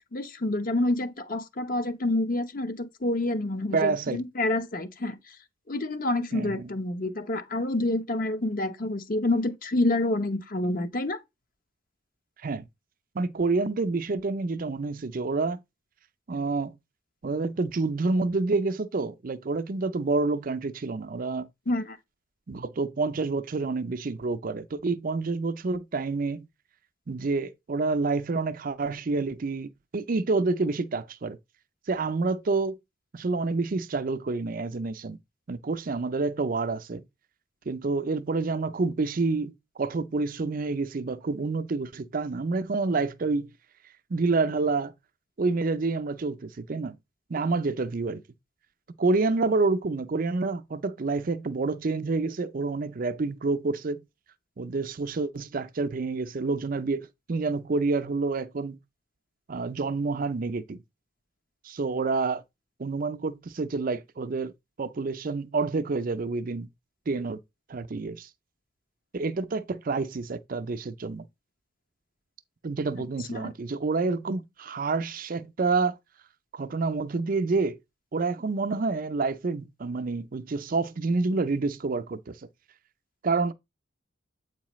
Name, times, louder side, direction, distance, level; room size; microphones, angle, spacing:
voice 1, 0.1-5.2 5.7-11.2 21.7-22.0, left 2 dB, 45° left, 0.8 m, -28 dB
voice 2, 3.7-4.2 6.3-6.7 12.4-12.7 13.1-15.6 16.3-16.8 17.2-21.5 22.5-26.5 27.1-31.4 31.9-32.8 33.1-35.2 35.5-37.0 37.7-43.5 44.1-44.9 45.4-47.0 47.3-48.2 49.0-54.0 54.6-58.8 59.5-60.8 61.6-62.4 62.8-64.5 64.8-66.7 67.1-67.4 67.7-68.3 69.1-71.3 72.6-76.0 76.5-77.8 78.1-82.4 83.2-83.5, right 3 dB, 45° right, 0.5 m, -28 dB
8.1 x 4.7 x 3.1 m
head